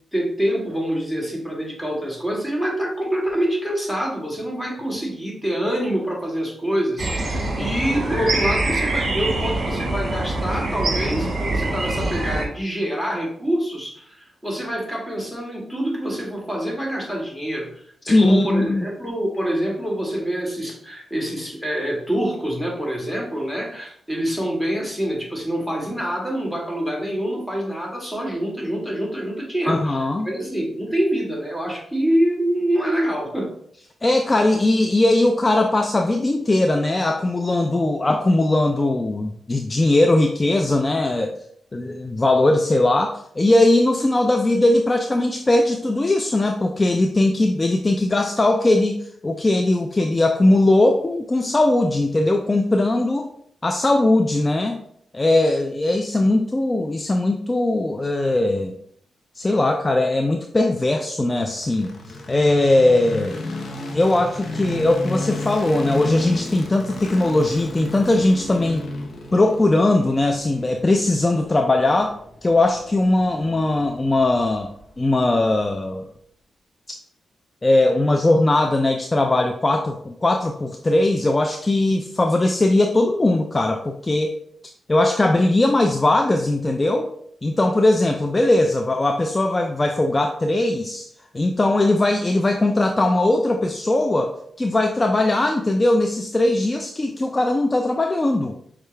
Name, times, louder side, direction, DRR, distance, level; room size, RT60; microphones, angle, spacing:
voice 1, 0.1-33.5, equal, 5° left, -1 dB, 1.9 m, -26 dB
sound 1, 7.0-12.5, right 2 dB, 50° right, 1.2 m, -24 dB
voice 2, 18.0-18.9 29.7-30.3 34.0-41.3 41.7-53.3 53.6-54.8 55.1-58.7 59.4-63.3 63.9-68.9 69.3-72.1 72.4-74.7 75.0-76.1 76.9-77.0 77.6-84.4 84.9-87.1 87.4-91.1 91.3-98.6, left 2 dB, 30° left, 4 dB, 0.4 m, -19 dB
sound 2, 61.3-75.5, left 2 dB, 65° left, 0.9 m, -33 dB
6.3 x 2.4 x 3.3 m, 0.67 s
supercardioid pair, 50°, 0 cm